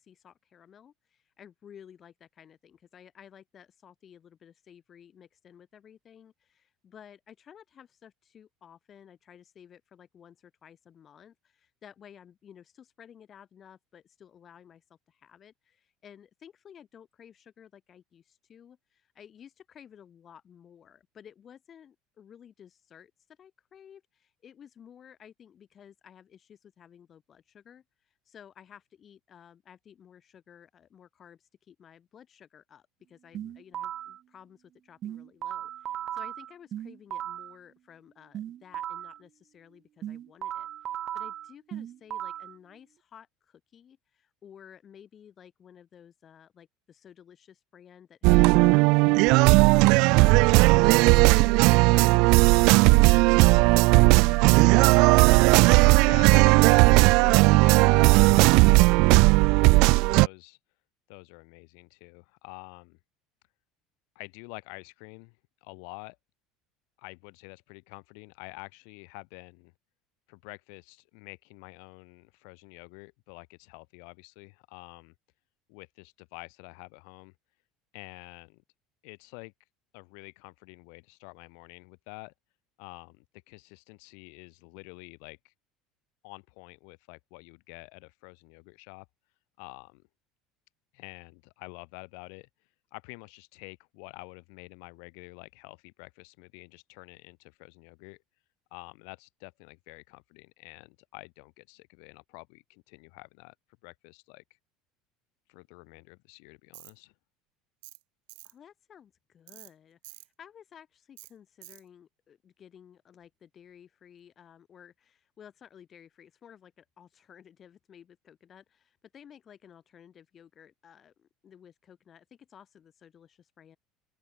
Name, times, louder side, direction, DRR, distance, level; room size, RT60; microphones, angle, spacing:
voice 1, 0.0-55.4 108.4-123.8, left 8 dB, 25° left, 5.2 m, -54 dB
sound 1, 33.3-34.2 35.0-37.6 38.3-39.2 40.0-42.6, right 11 dB, 35° right, 0.9 m, -37 dB
sound 2, 48.2-60.3, right 27 dB, 60° right, 0.3 m, -17 dB
voice 2, 55.6-60.6 61.1-63.0 64.1-66.2 67.0-69.7 70.3-75.1 75.7-77.3 77.9-78.6 79.0-79.5 79.9-82.3 82.8-85.5 86.2-89.1 89.6-90.0 90.9-92.5 92.9-98.2 98.7-103.5 103.8-104.4 105.5-107.1, left 40 dB or more, 70° left, 5.9 m, -48 dB
Tools, 106.7-106.9 107.8-108.0 108.3-108.5 109.5-109.7 110.0-110.3 111.2-111.3 111.6-111.8, right 27 dB, 85° right, 1.9 m, -48 dB
open air
cardioid pair, 165°, 0 cm